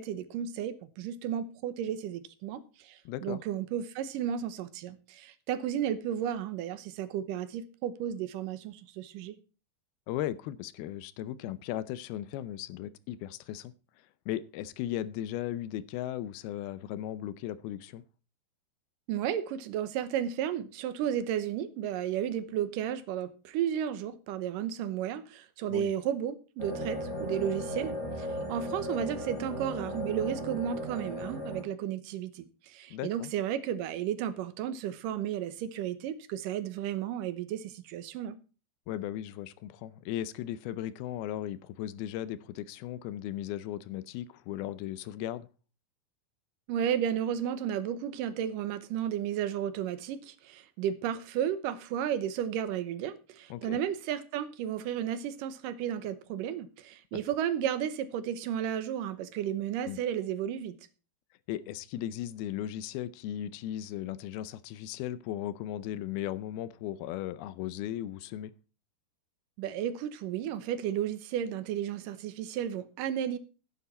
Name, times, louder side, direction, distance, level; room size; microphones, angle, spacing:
voice 1, 0.0-9.3 19.1-38.4 46.7-60.8 69.6-73.4, right 10 dB, 70° right, 2.4 m, -33 dB
voice 2, 3.1-3.4 10.1-13.7 14.3-18.0 25.7-25.9 32.9-33.3 38.9-45.5 53.5-53.8 59.8-60.0 61.5-68.5, left 12 dB, 90° left, 2.7 m, -37 dB
sound 1, 26.6-31.6, equal, 10° left, 2.9 m, -36 dB
13.0 x 9.9 x 4.3 m
omnidirectional pair, 4.3 m